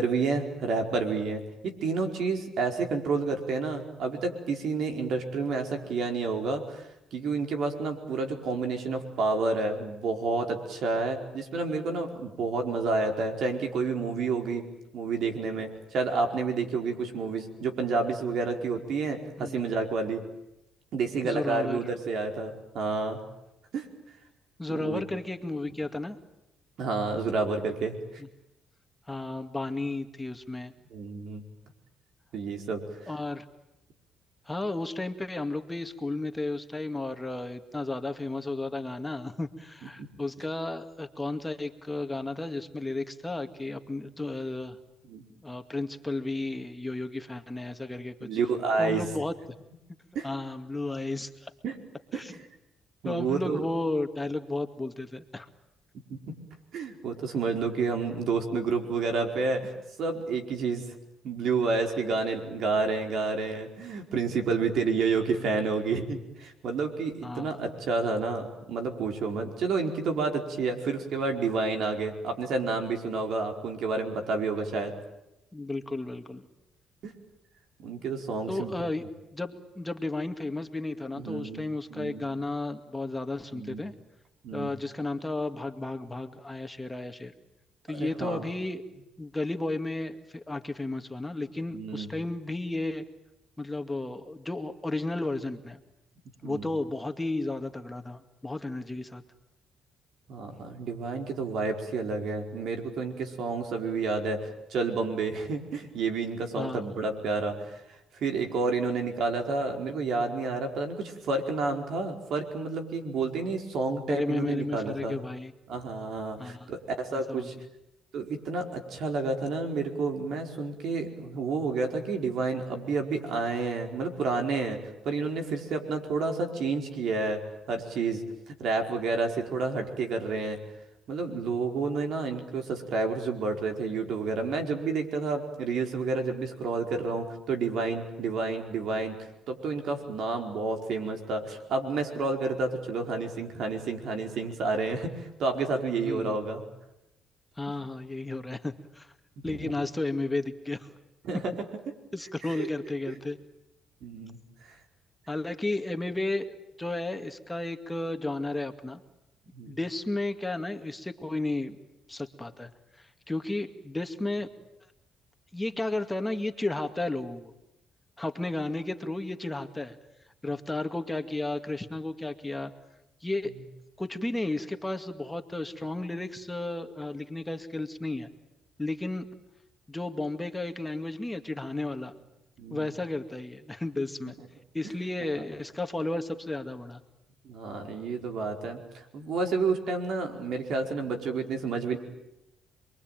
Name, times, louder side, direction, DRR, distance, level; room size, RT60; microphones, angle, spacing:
voice 1, 0.0-6.8 7.1-14.7 14.9-20.2 20.9-23.2 23.7-23.9 24.7-25.0 26.8-28.2 30.9-31.4 32.3-33.1 45.1-45.2 48.2-49.1 50.1-50.3 51.6-51.8 52.1-52.2 53.0-53.7 56.7-59.7 60.0-60.8 61.2-74.9 77.0-77.1 77.8-78.7 81.1-81.6 81.9-82.2 83.5-83.8 84.4-84.7 87.9-88.5 91.7-92.1 96.4-96.7 100.3-107.5 108.2-115.2 115.7-117.5 118.1-124.8 125.0-127.4 127.7-130.6 131.1-139.1 139.5-146.6 149.4-149.7 151.2-151.5 152.6-152.7 154.0-154.4 159.5-159.7 182.6-182.9 187.4-188.8 189.1-192.0, right 4 dB, 70° right, 5 dB, 4.7 m, -30 dB
voice 2, 21.2-21.9 24.6-26.2 28.2-28.3 29.1-30.7 33.1-33.5 34.5-44.8 45.4-48.3 48.8-49.3 50.2-51.5 52.1-52.3 53.1-55.5 67.2-67.5 75.5-76.5 78.5-79.0 79.3-83.9 84.5-87.3 87.9-88.8 89.2-93.1 93.6-95.8 96.4-99.2 106.5-106.8 114.1-115.5 116.4-116.7 117.1-117.5 146.0-146.4 147.6-149.1 149.4-150.9 152.1-153.4 155.3-159.0 159.7-161.8 162.1-162.7 163.0-164.5 165.5-167.5 168.2-170.0 170.4-172.7 173.2-173.6 174.0-178.3 178.8-179.3 179.9-182.1 182.7-184.4 184.7-187.0, left 2 dB, 15° left, 6 dB, 2.2 m, -33 dB
27.5 x 23.0 x 9.2 m, 0.87 s
cardioid pair, 80°, 0 cm